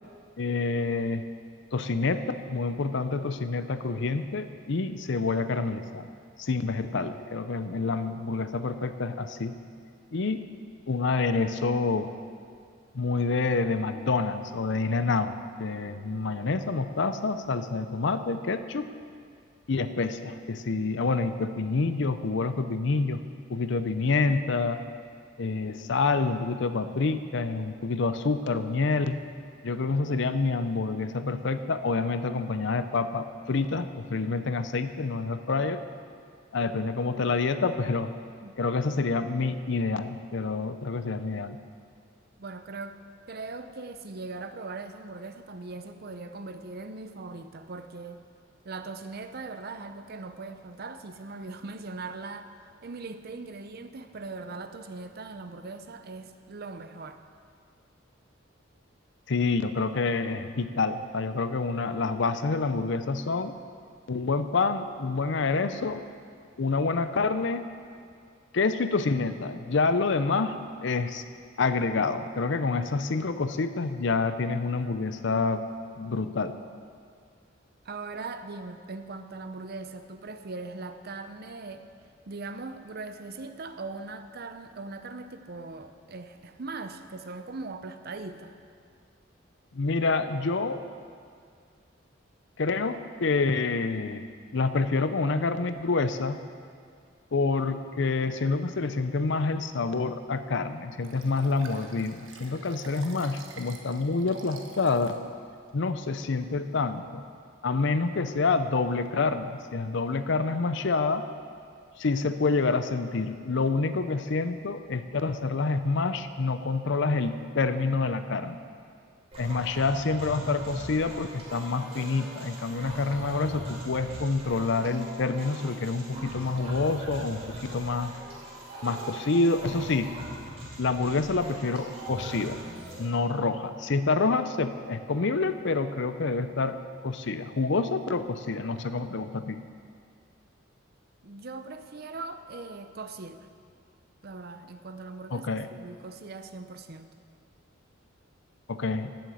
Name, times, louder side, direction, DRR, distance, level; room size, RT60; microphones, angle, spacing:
voice 1, 0.4-1.3 1.7-6.1 6.4-9.6 10.1-10.5 10.9-12.2 12.9-18.9 19.7-23.2 23.5-24.8 25.4-29.2 29.6-35.8 36.5-38.2 38.6-41.6 59.3-63.6 64.1-66.1 66.6-67.7 68.5-71.2 71.6-75.6 76.0-76.6 89.7-90.9 92.6-94.3 94.5-96.4 97.3-105.1 105.7-107.2 107.6-111.3 112.0-118.6 119.4-128.1 128.8-130.1 130.8-132.6 133.0-136.8 137.0-139.6 145.3-145.7 148.7-149.1, left 4 dB, 65° left, 10 dB, 0.6 m, -27 dB
voice 2, 42.4-43.0 43.3-48.2 48.6-52.5 52.8-57.2 77.8-81.9 82.3-88.6 141.2-143.4 144.2-147.1, right 3 dB, 50° right, 9 dB, 0.7 m, -40 dB
Liquid, 101.0-105.2 105.7-105.8, right 4 dB, 85° right, 1.3 m, -47 dB
sound 1, 119.3-133.0, right 1 dB, 35° right, 3.0 m, -40 dB
12.5 x 7.2 x 7.9 m, 2.2 s
head